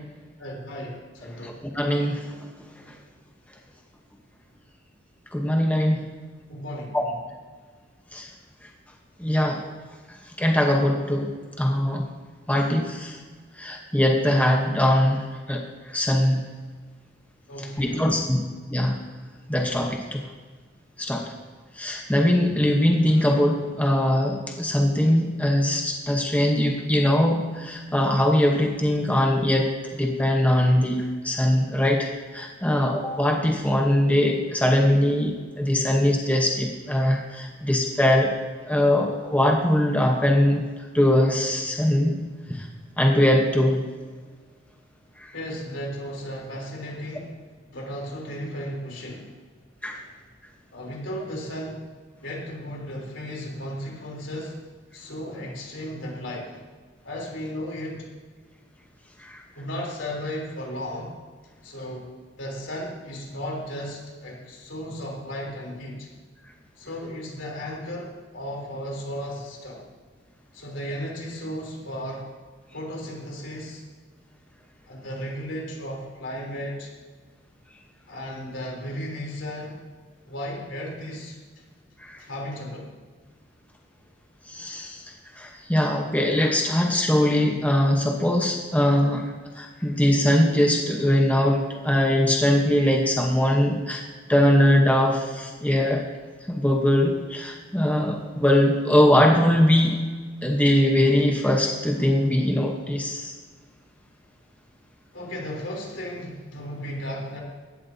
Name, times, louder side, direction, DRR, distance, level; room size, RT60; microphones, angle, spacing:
voice 1, 0.4-1.5 6.5-7.0 17.5-18.2 45.3-47.4 47.7-49.3 49.9-50.1 50.7-51.8 52.2-54.6 54.9-56.5 57.0-58.1 59.5-61.1 61.6-62.1 62.4-66.1 66.8-69.8 70.5-72.3 72.7-73.8 74.9-76.9 78.1-79.8 80.3-81.3 82.2-82.9 105.1-107.4, equal, 80° left, -2 dB, 3.4 m, -35 dB
voice 2, 1.4-2.5 2.9-3.0 5.3-6.1 6.9-7.1 8.1-8.3 9.2-9.6 10.1-12.0 12.5-13.2 13.6-16.5 17.6-18.4 18.7-19.1 19.5-20.3 21.0-21.3 21.8-38.3 38.7-40.7 40.9-42.2 42.5-42.7 43.0-43.9 45.2-45.3 49.8-50.0 59.2-59.4 82.0-82.2 84.5-85.0 85.4-94.0 94.3-96.1 96.5-100.0 100.4-103.3, left 1 dB, 10° left, 1 dB, 0.9 m, -22 dB
16.0 x 12.0 x 2.8 m, 1.5 s
head